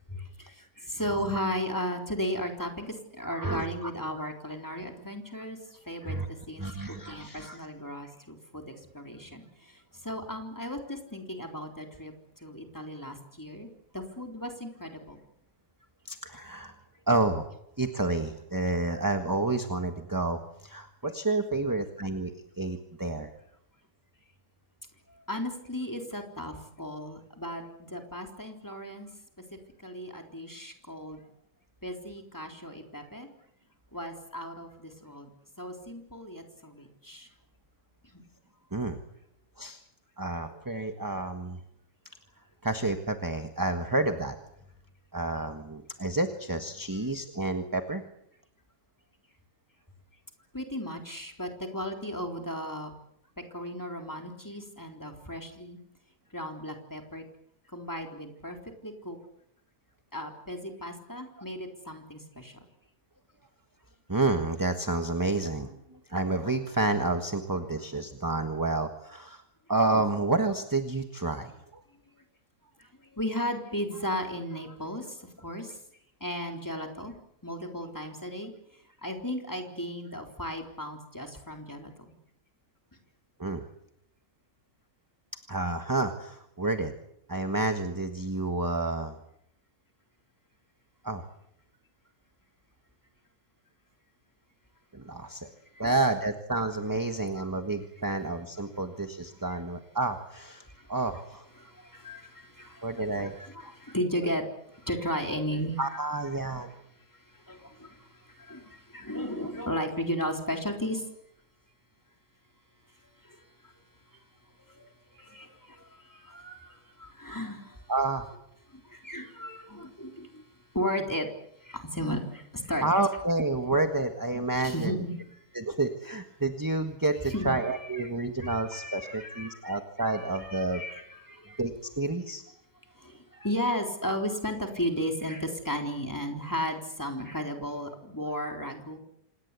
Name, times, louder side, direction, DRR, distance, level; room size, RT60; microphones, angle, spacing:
voice 1, 0.1-15.2 25.1-29.1 29.8-31.2 31.8-33.3 33.9-35.3 35.6-37.3 38.1-38.2 50.5-52.9 53.4-55.8 56.3-57.2 57.7-58.6 58.8-59.2 60.1-62.6 72.8-75.8 76.2-77.1 77.4-82.2 82.9-83.0 95.7-95.9 97.4-97.5 99.5-99.6 100.6-100.9 101.6-106.0 106.5-106.7 107.1-111.1 113.0-113.7 114.1-114.2 114.6-117.9 118.7-121.3 121.6-122.9 124.6-125.1 127.3-128.1 128.4-131.6 132.9-139.0, equal, 10° left, 3 dB, 3.7 m, -35 dB
voice 2, 3.2-3.9 6.0-6.3 6.6-7.6 16.0-16.7 17.1-17.4 17.8-22.3 22.6-23.3 38.7-39.0 39.6-39.8 40.2-41.6 42.6-44.4 45.1-48.0 64.1-65.7 66.1-69.4 69.7-71.5 83.4-83.6 85.5-86.9 87.3-89.2 91.0-91.2 94.9-95.5 95.8-101.5 102.8-103.3 104.2-104.3 105.8-106.7 109.4-109.5 117.9-118.3 122.8-124.9 125.5-130.8 131.6-132.4, right 2 dB, 15° right, 7 dB, 1.5 m, -29 dB
27.0 x 19.5 x 8.4 m, 0.76 s
omnidirectional pair, 1.5 m